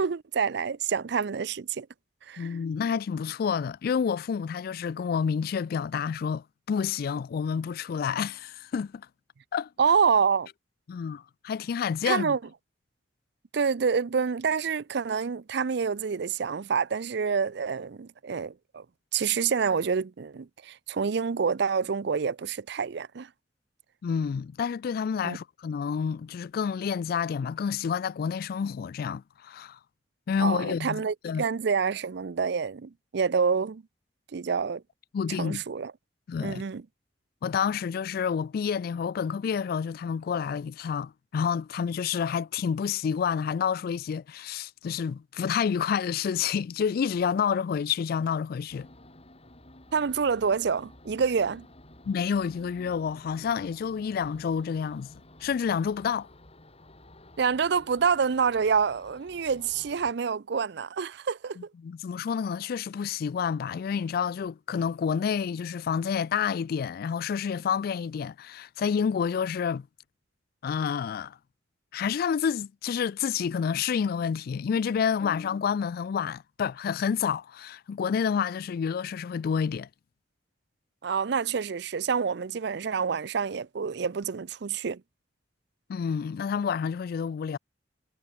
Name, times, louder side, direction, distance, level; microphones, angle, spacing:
voice 1, 0.0-1.9 2.3-2.5 9.8-10.5 12.1-12.4 13.5-18.9 19.1-23.3 25.2-25.4 30.4-33.8 34.3-34.8 35.4-35.9 36.4-36.8 49.9-51.6 57.4-61.6 81.0-85.0, right 6 dB, 65° right, 0.5 m, -27 dB
voice 2, 2.4-9.1 9.5-9.7 10.9-12.4 24.0-29.8 30.3-31.4 35.1-35.6 36.3-36.6 37.4-48.9 52.1-56.3 61.8-69.9 70.6-71.4 71.9-79.9 85.9-87.6, left 7 dB, 55° left, 0.3 m, -29 dB
sound 1, 48.7-60.1, left 1 dB, 35° left, 7.3 m, -53 dB
head